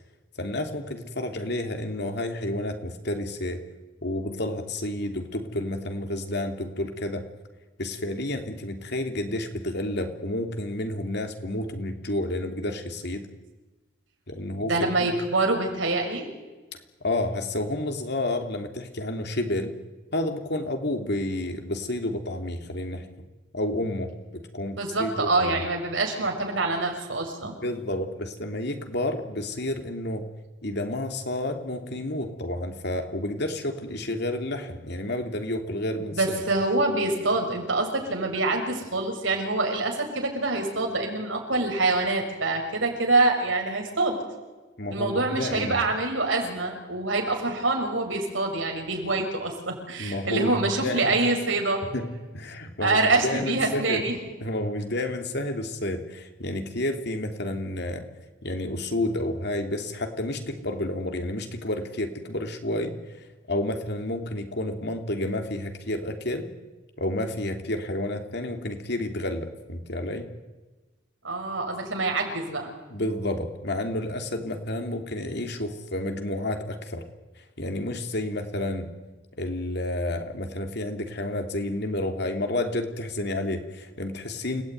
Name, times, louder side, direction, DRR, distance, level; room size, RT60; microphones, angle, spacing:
voice 1, 0.4-3.6 4.0-7.3 7.8-13.3 14.3-15.1 17.0-19.8 20.1-23.0 23.5-25.6 27.4-30.3 30.6-36.2 44.8-45.9 50.0-51.1 51.8-54.0 54.4-58.1 58.4-63.0 63.5-66.5 67.0-70.3 72.9-77.0 77.6-78.9 79.4-84.6, left 1 dB, 60° left, 5 dB, 3.0 m, -30 dB
voice 2, 14.6-16.3 24.7-27.6 36.1-44.2 44.9-51.8 52.8-54.2 71.2-72.7, right 2 dB, 85° right, 2 dB, 6.1 m, -25 dB
29.0 x 18.0 x 9.5 m, 1.2 s
head